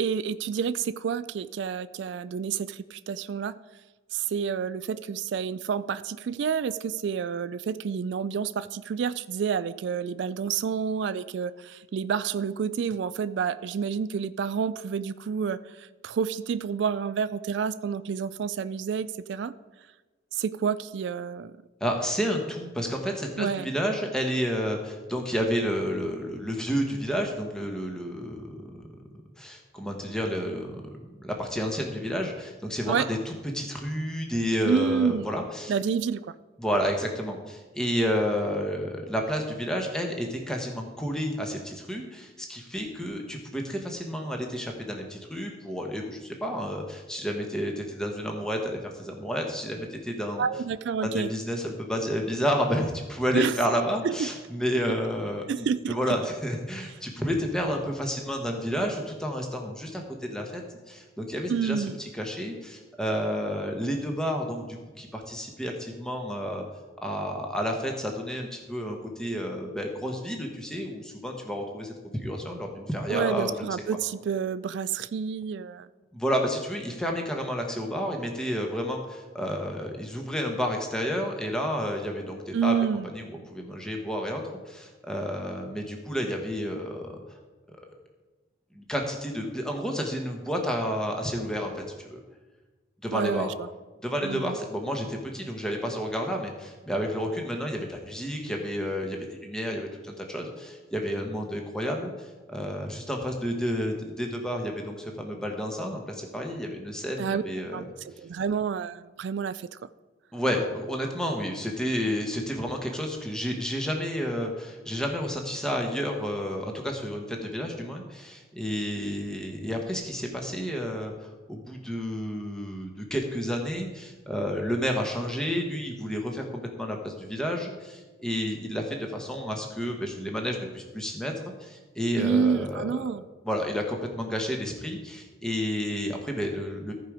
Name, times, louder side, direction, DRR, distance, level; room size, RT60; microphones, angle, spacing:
voice 1, 0.0-3.5 4.1-19.5 20.3-21.5 23.4-23.7 32.9-33.1 34.6-35.3 35.7-36.3 50.4-51.3 53.3-53.5 54.0-54.3 55.5-56.2 61.5-62.0 73.1-75.9 82.5-83.1 93.1-93.7 94.2-94.5 107.2-107.4 107.7-107.8 108.2-109.7 132.2-133.2, right 6 dB, 65° right, 14 dB, 0.3 m, -29 dB
voice 2, 21.8-28.9 29.4-30.9 31.2-35.7 36.6-50.4 51.0-60.0 60.3-60.6 60.9-66.6 67.0-71.9 72.2-73.7 76.1-82.7 83.1-84.4 84.7-87.2 87.7-87.8 88.7-92.2 93.0-93.5 94.0-107.8 110.3-131.3 131.6-132.8 133.4-136.9, equal, 5° left, 1 dB, 1.1 m, -30 dB
14.5 x 5.0 x 5.0 m, 1.2 s
head